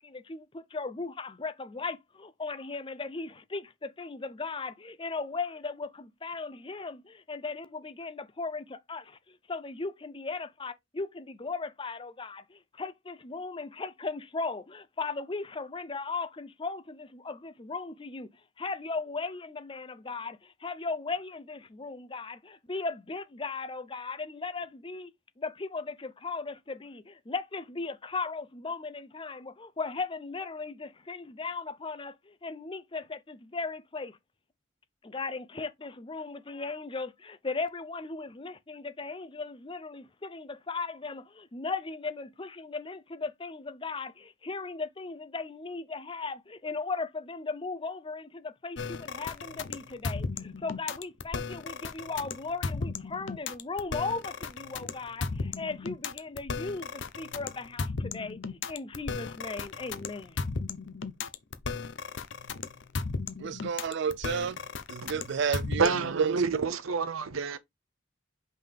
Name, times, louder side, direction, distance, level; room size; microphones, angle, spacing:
voice 1, 0.0-18.3 18.6-34.2 35.0-60.4, left 4 dB, 25° left, 0.6 m, -37 dB
sound 1, 48.8-66.2, left 4 dB, 60° left, 0.8 m, -35 dB
voice 2, 63.4-64.6 64.9-66.4, right 6 dB, 60° right, 0.4 m, -31 dB
voice 3, 65.8-67.6, right 5 dB, 90° right, 0.7 m, -28 dB
5.5 x 5.4 x 3.4 m
head